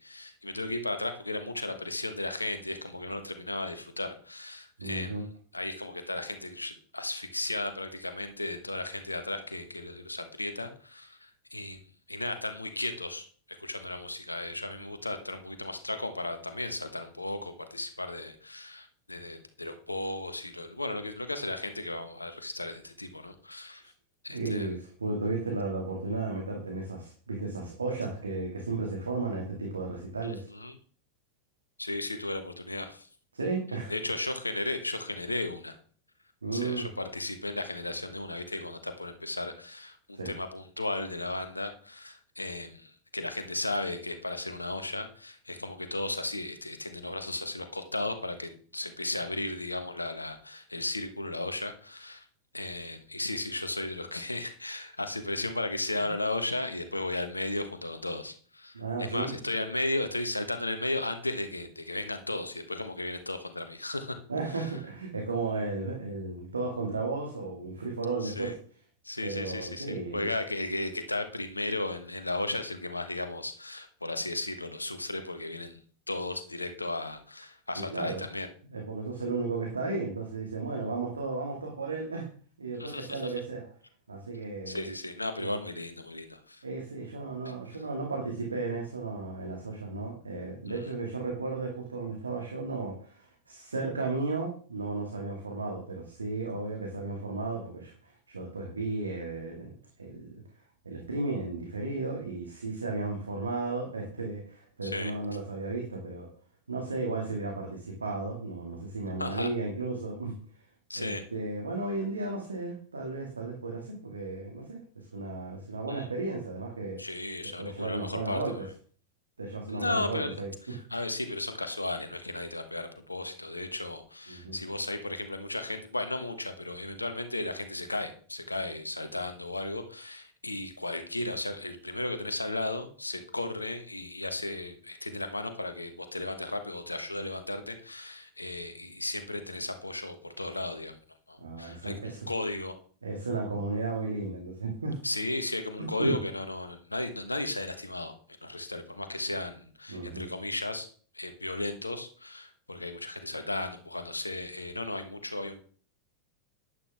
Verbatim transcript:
Y me tuve que ir para atrás porque era mucha la presión de la gente, es como que no lo terminaba de disfrutar. Eh, Ujú. ahí es como que está la gente asfixiada prácticamente, de toda la gente de atrás que, que los aprieta. Y, y nada, están muy quietos escuchando la música. Eh, yo a mí me gusta estar un poquito más atrás como para también saltar un poco, participar de, de, de, de los pogos y lo, bueno, lo que, lo que hace la gente que va a recitar de este tipo, ¿no? Este... Y bueno, tuviste la, la oportunidad de meterte en esas, ¿viste? Esas ollas que, que siempre se forman en este tipo de recitales. Uh-huh. Sí, sí, tuve la oportunidad. ¿Sí? De hecho, yo generé, yo generé una. Mm. O sea, yo participé en la generación de una, ¿viste? Cuando está por empezar un sí. tema puntual de la banda, eh, que la gente sabe que para hacer una olla, es como que todos así tienen los brazos hacia los costados para que se empiece a abrir, digamos, la, la, el círculo, la olla. Eh, y sí, sí, yo soy lo que hace presión para que se abra la olla y después voy al medio junto con todos. Ah, es más, ¿sí? Estoy al medio, estoy saltando en el medio antes de que, de que vengan todos y después como que vienen todos contra mí. Es como el, el todos contra vos o un free for all después. Sí, sí, sí, sí, sí, sí. Porque que, que, que está primero en, en la olla es el que más, digamos, por así decirlo, lo sufre porque vienen todos directo a, a saltar claro, también. Es porque sos el único que está ahí, entonces dicen, bueno, vamos todos, vamos todos por él y después que sea lo que sea. Así que... Sí, sí, no, pero muy lindo, muy lindo. Eh, sí, yo, no, no, yo no, no participé en eso, no, en las ollas, ¿no? Eh, de hecho, que yo recuerde justo donde estaba yo, no, cerca mío no nos habían formado, pero sí, obvio que se habían formado, porque yo, yo después vi eh, el, el streaming en diferido y sí se habían formado, este, pero sí. yo no, no los había visto, pero no sé igual si había participado, no, no sé si me animaría incluso. Sí. Este, bueno, hoy en día no sé, tal vez, tal vez podría ser, porque no sé, es una, es una buena experiencia, además que sí, te llevas unos buenos golpes. Te llevas unos no, buenos golpes ahí. A ver, sí, pero son casuales, no es que nadie te va a pegar a propósito. De hecho, uh-huh. si vos ahí, por ejemplo, hay mucha gente, bueno, no mucha, pero eventualmente la gente se cae, se cae saltando o algo, y cualquiera, o sea, el primero que tenés al lado se corre y hace, extiende la mano para que vos te levantes rápido o te ayude a levantarte. Eh, y siempre tenés apoyo por todos lados, digamos. ¿no? Ah, es, hay es, un código. Es una comunidad muy linda, entonces. Sí, sí, hay como un código que no, no, nadie, no, nadie se ha lastimado en los recitales, por más que sean, uh-huh. entre comillas, eh, violentos, porque hay mucha gente saltando, empujándose. Eh, no, no, hay mucho. Hay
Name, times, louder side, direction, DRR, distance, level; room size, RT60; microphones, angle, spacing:
voice 1, 0.0-5.2 5.5-11.8 12.1-23.9 24.2-24.7 30.2-30.7 31.8-33.1 33.9-35.8 36.5-52.2 52.5-64.1 64.5-64.7 68.2-68.5 69.0-75.8 76.1-78.5 82.8-83.3 84.7-86.6 87.4-87.5 90.7-90.8 104.8-105.1 109.2-109.5 110.9-111.2 115.9-116.1 117.0-118.7 119.7-120.3 120.6-141.0 141.3-142.8 145.0-148.2 148.4-150.9 151.1-155.7, left 2 dB, 85° left, 9 dB, 1.4 m, -35 dB
voice 2, 4.8-5.2 23.8-23.9 24.3-30.5 33.3-34.2 36.4-36.9 40.1-40.3 58.7-59.4 64.3-68.5 69.2-70.3 77.8-78.2 78.7-82.3 82.6-83.6 84.1-84.9 85.4-85.6 86.6-100.4 100.8-106.3 106.7-110.3 110.9-117.0 117.4-118.5 119.4-120.8 124.3-124.6 141.4-142.3 143.0-145.0 145.8-146.2 149.9-150.3, right 3 dB, 75° right, 1 dB, 2.2 m, -34 dB
11.5 x 10.5 x 3.6 m, 0.44 s
figure-of-eight pair, 90°, 0 cm